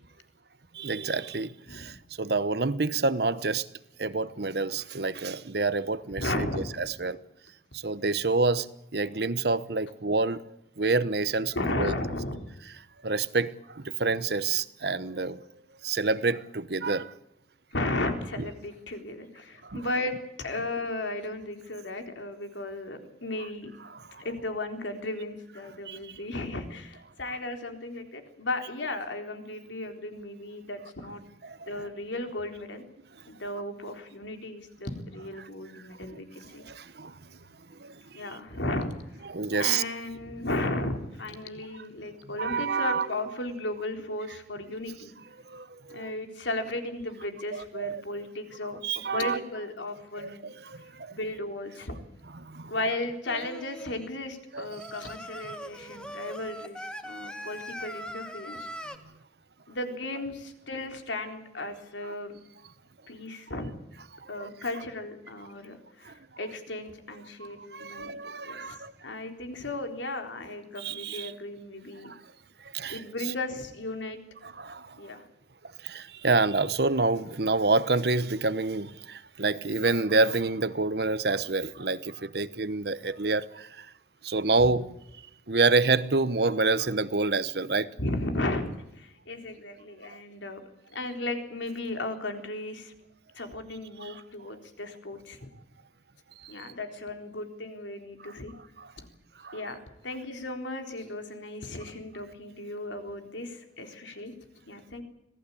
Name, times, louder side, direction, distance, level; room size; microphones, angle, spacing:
voice 1, 0.7-3.7 4.0-7.2 7.7-11.9 13.0-15.5 15.8-17.1 19.6-19.9 23.9-24.2 25.8-26.2 31.4-31.8 35.4-35.5 36.6-37.4 37.7-38.4 39.3-39.8 42.4-43.2 45.4-46.1 47.5-48.0 48.8-49.4 50.2-51.2 52.3-52.7 53.3-53.4 54.5-54.7 62.0-62.1 64.2-64.5 66.0-66.1 67.4-68.9 70.8-71.3 72.0-72.2 72.6-73.3 74.4-75.0 75.6-83.9 84.2-84.8 85.5-87.9 94.0-94.2 96.4-96.7 98.2-98.9 99.4-99.6, right 3 dB, 60° right, 1.0 m, -28 dB
voice 2, 6.2-6.9 11.5-12.5 17.7-23.7 24.2-31.2 31.7-32.8 33.3-36.6 38.1-38.9 39.6-45.1 45.9-48.8 49.1-50.5 51.1-52.0 52.7-58.7 59.7-62.4 63.1-63.7 64.3-68.2 68.4-68.8 69.0-72.1 72.9-74.2 75.0-75.2 84.6-84.7 88.0-88.7 89.0-90.6 90.9-92.9 93.3-95.5 96.5-98.5 99.5-104.3 104.7-105.0, left 2 dB, 85° left, 3.9 m, -35 dB
Singing, 53.2-54.1 54.7-59.0, equal, 5° left, 1.6 m, -41 dB
26.5 x 18.0 x 8.5 m
head